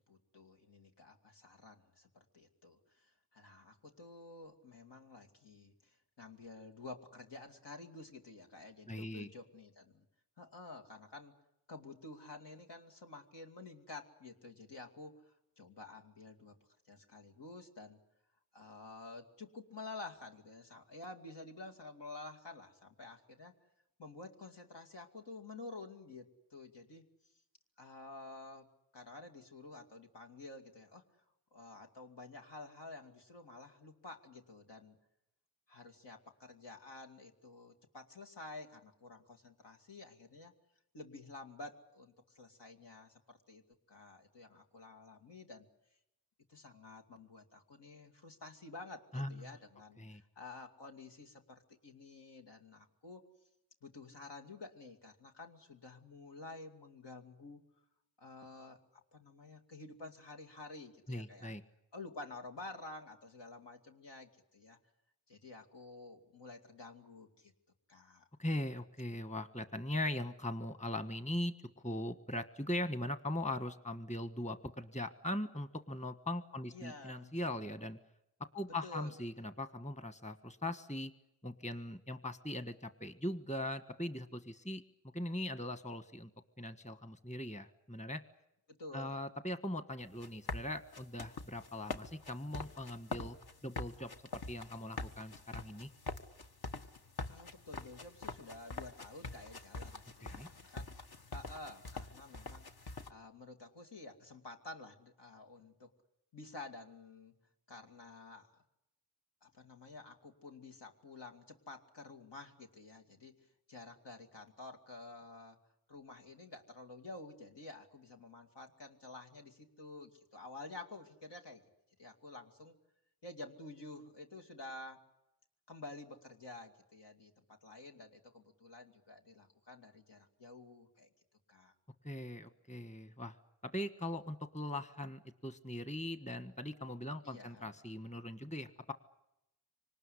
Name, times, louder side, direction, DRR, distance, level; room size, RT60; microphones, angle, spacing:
voice 1, 0.1-10.1 10.4-11.3 11.7-16.6 16.9-18.0 18.5-23.5 24.0-27.0 27.8-28.7 28.9-31.0 31.5-35.0 35.7-40.5 40.9-43.6 43.9-45.7 46.5-53.3 53.8-57.6 58.2-61.5 61.9-64.8 65.3-67.5 67.9-68.3 76.7-77.3 78.8-79.1 79.4-79.5 88.7-89.2 97.3-100.9 101.3-102.7 103.1-105.9 106.3-107.3 107.7-108.6 109.4-115.6 115.9-121.6 122.0-122.8 123.2-125.0 125.7-131.1 131.5-131.7 137.2-137.7, left 2 dB, 85° left, 4 dB, 2.4 m, -51 dB
voice 2, 8.9-9.3 49.1-49.6 50.0-50.2 61.1-61.6 68.4-78.0 78.5-81.1 81.4-84.8 85.1-86.3 86.6-88.2 88.9-93.4 93.6-95.9 100.2-100.5 132.0-133.3 133.6-138.9, left 1 dB, 15° left, 11 dB, 1.5 m, -40 dB
sound 1, 90.0-103.1, left 3 dB, 65° left, 1.5 m, -45 dB
25.5 x 19.5 x 10.0 m, 0.85 s
cardioid pair, 45°, 41 cm